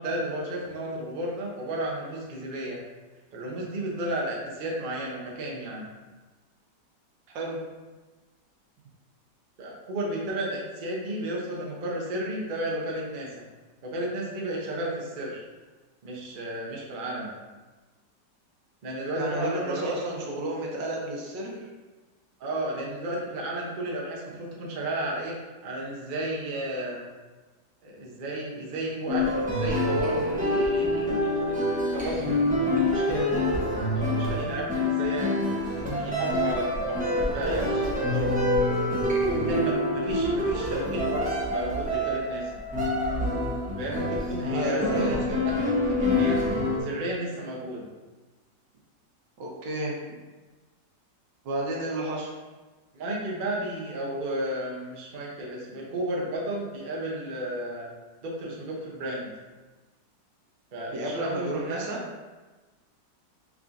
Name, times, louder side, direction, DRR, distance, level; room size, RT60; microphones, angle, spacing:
voice 1, 0.0-2.8 3.3-5.9 9.6-13.5 13.8-15.4 16.0-17.3 18.8-19.9 22.4-25.4 25.6-27.0 27.8-35.3 35.7-38.3 39.3-42.5 43.8-46.4 46.8-47.9 52.9-57.9 58.2-59.3 60.7-62.0, right 1 dB, 45° right, -3 dB, 0.7 m, -33 dB
voice 2, 19.2-21.7 44.4-45.4 49.4-49.9 51.4-52.3 60.9-62.0, right 1 dB, 85° right, -2 dB, 1.5 m, -31 dB
sound 1, 29.1-46.8, left 1 dB, 10° right, 0.4 m, -26 dB
4.7 x 3.6 x 2.5 m, 1.2 s
omnidirectional pair, 1.9 m